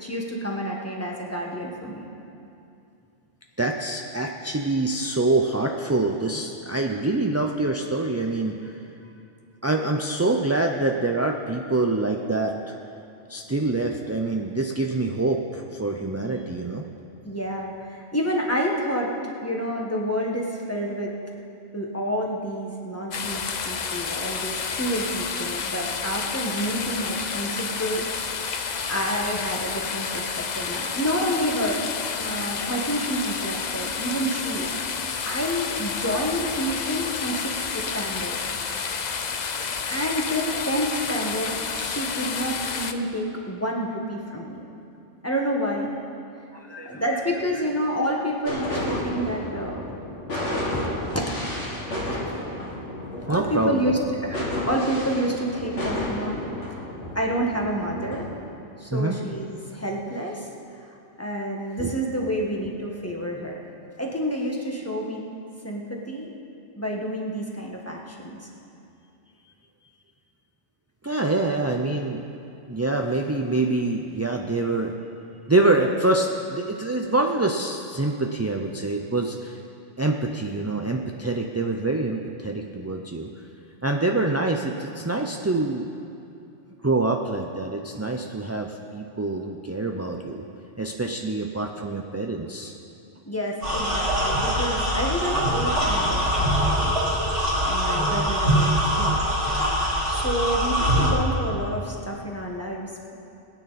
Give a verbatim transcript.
She used to come and attend as a guardian for me. That's actually so heartful. This I really loved your story. I mean, I'm I'm so glad that there are people like that still left. I mean, this gives me hope for humanity. You know. Yeah, even I thought, you know, the world is filled with all these nonsense people, all these cruel people. But after meeting my principal, I had a different perspective. Not only her, uh, my tuition teacher as well, even she. I joined the tuition from sixth standard. And till tenth standard, she did not even take one rupee from me. I don't know why. That's because, you know, all people used to think that, uh, all No people used problem. to, all people used to think that, you know, I don't have a mother, so Mm-hmm. she's helpless, and this is the way we need to favor her. I think they used to show me sympathy by doing these kind of actions. Yeah, yeah, yeah. I mean, yeah, maybe, maybe, yeah, they were, they were at first. It, it wasn't a sympathy, I would say. It was empathy. You know, empathetic. They were very empathetic towards you, and they were nice. It, it's nice to grow up like that. It's nice to have people who care about you, especially apart from your parents. Yes, exactly. Because I was at the eighth and my brother was in three. So we used to go through a lot of stuff in our lives.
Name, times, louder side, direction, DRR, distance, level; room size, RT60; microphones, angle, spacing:
voice 1, 0.0-2.1 17.2-19.1 19.4-21.1 21.7-28.3 28.9-31.8 32.2-38.4 39.9-44.6 45.2-45.9 46.9-49.9 50.7-51.4 51.7-52.7 53.3-56.4 57.1-58.3 58.8-60.5 61.2-63.6 64.0-65.2 65.6-66.4 66.7-68.5 93.3-97.0 97.6-99.2 100.1-103.1, equal, 10° left, -1 dB, 1.5 m, -29 dB
voice 2, 3.6-8.9 9.6-12.7 13.3-16.8 46.5-47.0 47.6-47.7 53.3-53.9 58.9-59.2 61.8-61.9 71.0-72.2 72.7-74.9 75.5-79.6 80.0-83.3 83.8-85.9 86.8-90.4 90.8-92.8, right 2 dB, 20° right, 1 dB, 0.4 m, -25 dB
sound 1, 23.1-42.9, left 5 dB, 45° left, 0.7 m, -30 dB
sound 2, 48.4-58.3, left 1 dB, 85° left, 2.5 m, -32 dB
sound 3, 93.6-101.1, equal, 85° right, 3.8 m, -23 dB
21.5 x 9.3 x 4.2 m, 2.6 s
omnidirectional pair, 1.2 m